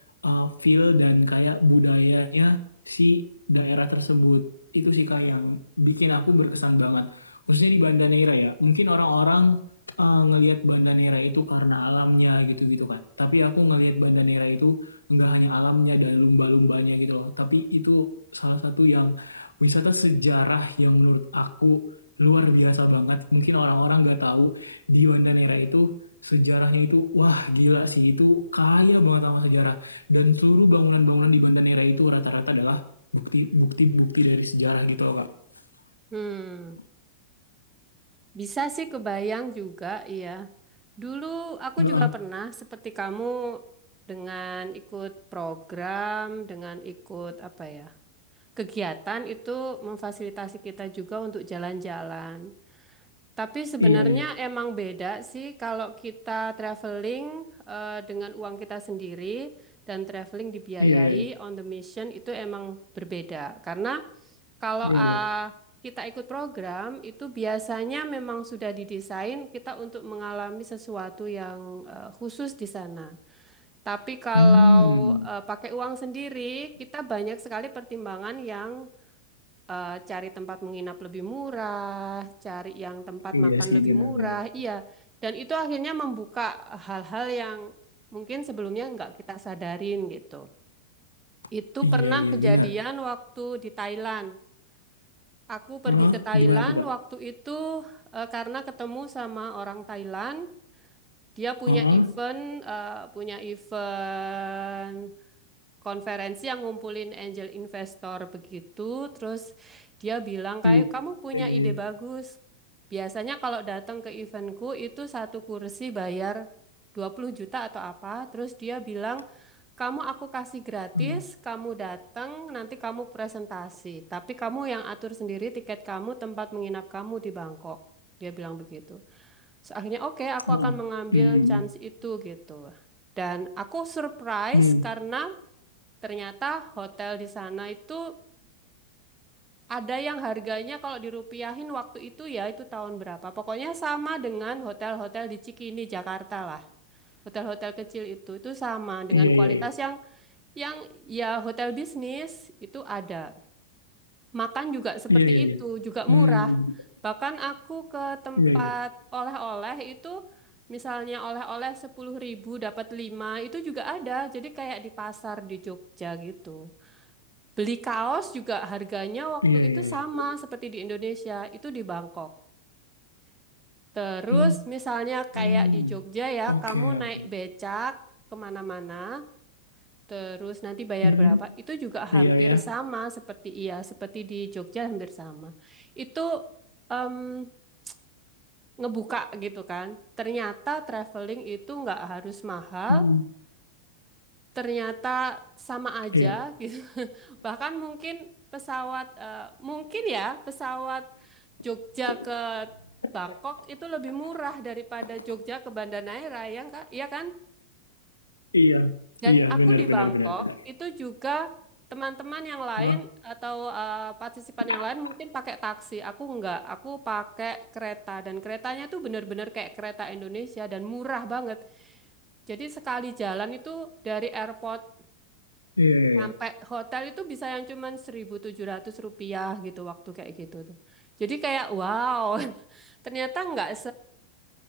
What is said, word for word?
eee, feel dan kayak budayanya si daerah tersebut. Itu sih Kak yang bikin aku berkesan banget, khususnya di Banda Neira ya. Mungkin orang-orang, eee, ngelihat Banda Neira itu karena alamnya gitu-gitu kan, tapi aku ngelihat Banda Neira itu nggak hanya alamnya dan lumba-lumbanya gitu loh, tapi itu salah satu yang wisata sejarah yang menurut aku luar biasa banget. Mungkin orang-orang nggak tahu di Banda Neira itu sejarahnya itu wah gila sih, itu kaya banget sama sejarah, dan seluruh bangunan-bangunan di Banda Neira itu rata-rata adalah bukti bukti-bukti dari sejarah gitu loh Kak. Hmm. Bisa sih kebayang juga, iya. Dulu aku juga Heeh. pernah seperti kamu dengan ikut program, dengan ikut apa ya, kegiatan itu memfasilitasi kita juga untuk jalan-jalan. Tapi Iya iya. sebenarnya emang beda sih kalau kita traveling eh, dengan uang kita sendiri dan traveling Iya iya. dibiayai on the mission itu emang berbeda. Karena kalau Iya iya. ah, kita ikut program itu biasanya memang sudah didesain kita untuk mengalami sesuatu yang eh, khusus di sana. Tapi kalau Mmm. eh, pakai uang sendiri, kita banyak sekali pertimbangan yang eh, cari tempat menginap lebih murah, cari yang tempat Iya makan sih, lebih benar benar. murah, iya. Dan itu akhirnya membuka hal-hal yang mungkin sebelumnya nggak kita sadarin gitu. Itu Iya pernah iya, benar. kejadian waktu di Thailand. Aku pergi ke Heeh, gimana tuh Thailand Kak? waktu itu eh, karena ketemu sama orang Thailand. Dia punya Heeh. event, eh, punya event konferensi yang ngumpulin angel investor begitu. Terus dia bilang Iya kayak kamu punya iya. ide bagus. Biasanya kalau datang ke eventku itu satu kursi bayar dua puluh juta atau apa. Terus dia bilang kamu aku kasih Heeh. gratis, kamu datang nanti kamu presentasi. Tapi kamu yang atur sendiri tiket kamu, tempat menginap kamu di Bangkok. Dia bilang begitu. So, akhirnya oke, aku akan Oh, mengambil mhm. chance itu gitu. Dan aku surprise Mmm. karena ternyata hotel di sana itu ada yang harganya kalau dirupiahin waktu itu ya itu tahun berapa. Pokoknya sama dengan hotel-hotel di Cikini, Jakarta lah. Hotel-hotel kecil itu itu sama dengan Iya iya. kualitas yang yang ya hotel bisnis itu ada. Makan juga Iya seperti iya. itu, juga murah. Mmm. Bahkan aku ke Iya iya. tempat oleh-oleh itu misalnya oleh-oleh sepuluh ribu dapat lima itu juga ada. Jadi kayak di pasar di Jogja gitu. Beli kaos juga harganya Iya waktu itu iya. sama seperti di Indonesia, itu di Bangkok. Terus Mhm. misalnya kayak di Mmm. Jogja ya, kamu Oke. naik becak kemana-mana, terus nanti bayar Mhm. berapa, itu juga Iya hampir ya. sama seperti iya seperti di Jogja hampir sama. Itu em, ngebuka gitu kan. Ternyata traveling itu nggak harus mahal. Mhm. Ternyata sama Iya. aja gitu. Bahkan mungkin pesawat eh, mungkin ya pesawat Jogja ke Bangkok itu lebih murah daripada Jogja ke Banda Neira ya Kak? Iya kan? Iya. Dan Iya, aku benar di benar benar Bangkok benar. itu juga teman-teman yang lain Heeh. atau eh, partisipan yang lain mungkin pakai taksi. Aku enggak, aku pakai kereta dan keretanya tuh benar-benar kayak kereta Indonesia dan murah banget. Jadi sekali jalan itu dari airport Iya iya iya. sampai hotel itu bisa yang cuman seribu tujuh ratus rupiah gitu waktu kayak gitu tuh. Jadi kayak wow, ternyata nggak se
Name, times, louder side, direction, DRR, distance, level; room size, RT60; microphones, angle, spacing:
voice 1, 0.2-2.6 2.9-3.2 3.5-4.4 4.7-9.6 10.0-14.8 15.1-21.8 22.2-25.9 26.2-32.8 33.1-35.3 41.8-42.1 53.8-54.2 60.8-61.3 64.8-65.2 74.3-75.3 83.3-84.3 91.8-92.7 95.9-96.8 101.7-102.1 110.6-110.8 111.3-111.8 120.9-121.2 130.5-130.7 131.1-131.6 134.5-134.8 149.1-149.7 155.1-155.6 156.1-156.7 158.4-158.7 169.4-170.0 174.3-174.5 175.4-175.9 176.5-177.3 181.0-181.4 182.1-182.6 192.9-193.2 196.1-196.3 208.5-208.9 209.3-210.5 212.8-213.0 225.8-226.3, left 2 dB, 80° left, 13 dB, 0.9 m, -20 dB
voice 2, 36.1-36.8 38.3-40.5 41.0-43.6 44.1-47.9 48.6-52.5 53.4-59.5 59.9-64.1 64.6-65.5 65.8-73.2 73.8-78.9 79.7-84.8 85.2-87.7 88.1-90.5 91.5-94.4 95.5-100.5 101.4-105.1 105.8-112.3 112.9-116.5 116.9-127.8 128.2-129.3 129.6-132.8 133.2-135.4 136.0-138.1 139.7-146.6 147.3-150.0 150.6-152.4 152.7-153.3 154.3-156.5 157.0-160.2 160.7-166.7 167.6-172.3 173.9-178.0 178.3-179.2 180.1-186.4 186.9-187.5 188.8-193.1 194.5-195.4 195.6-201.0 201.6-202.7 203.1-207.4 209.2-211.5 211.9-221.9 222.5-224.8 226.2-230.7 231.2-233.9, right 5 dB, 20° right, 11 dB, 1.5 m, -33 dB
16.0 x 8.6 x 7.0 m, 0.69 s
figure-of-eight pair, 90°, 0 cm